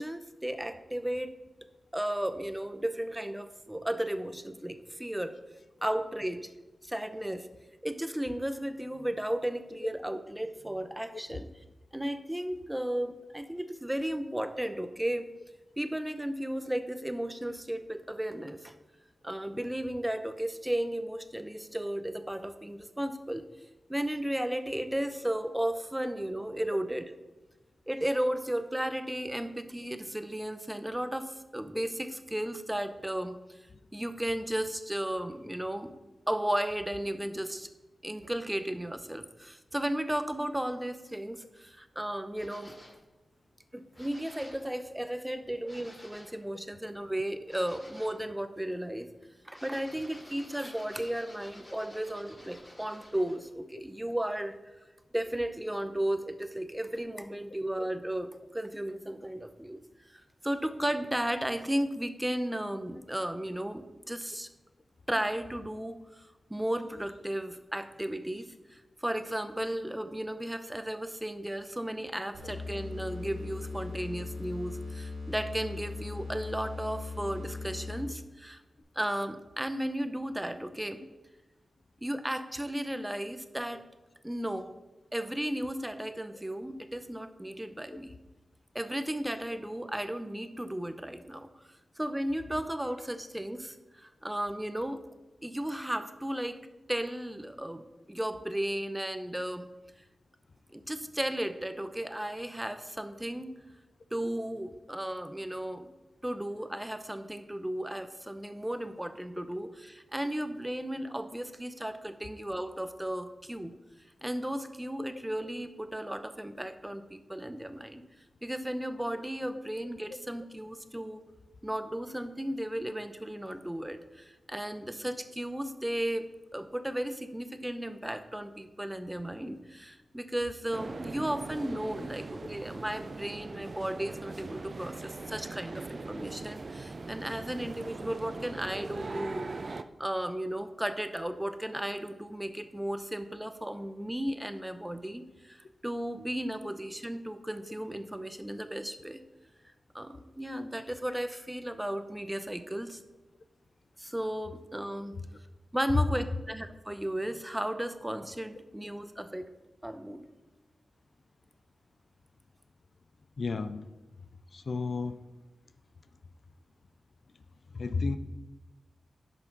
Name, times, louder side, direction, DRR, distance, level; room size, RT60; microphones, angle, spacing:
voice 1, 0.0-1.4 1.9-5.4 5.8-6.5 6.8-7.5 7.8-11.5 11.9-15.3 15.8-18.7 19.2-23.4 23.9-27.1 27.9-33.6 33.9-35.9 36.3-37.7 38.0-42.7 43.7-49.1 49.4-54.6 55.1-59.8 60.1-64.5 65.1-66.0 66.5-78.6 79.0-81.0 82.0-83.8 84.2-84.7 85.1-88.1 88.7-91.5 92.0-95.0 95.4-96.6 96.9-97.8 98.1-99.7 100.7-103.5 104.1-105.9 106.2-113.7 114.2-118.0 118.4-121.2 121.6-126.2 126.5-139.5 140.0-149.2 149.9-153.0 154.0-155.2 155.7-159.5 159.8-160.2, right 1 dB, 10° right, 10 dB, 0.7 m, -34 dB
sound 1, 42.3-43.1 43.9-44.7 45.6-46.4 47.5-48.2 49.5-53.5 56.9-57.0, left 1 dB, 25° left, 3.0 m, -53 dB
sound 2, 72.3-78.3, left 3 dB, 90° right, 2.4 m, -39 dB
sound 3, 130.7-139.8, right 3 dB, 55° right, 0.5 m, -41 dB
voice 2, 163.4-163.9 164.5-165.2 167.7-168.2, left 4 dB, 65° left, 11 dB, 0.5 m, -32 dB
10.5 x 6.0 x 4.0 m, 1.1 s
cardioid pair, 55°, 0 cm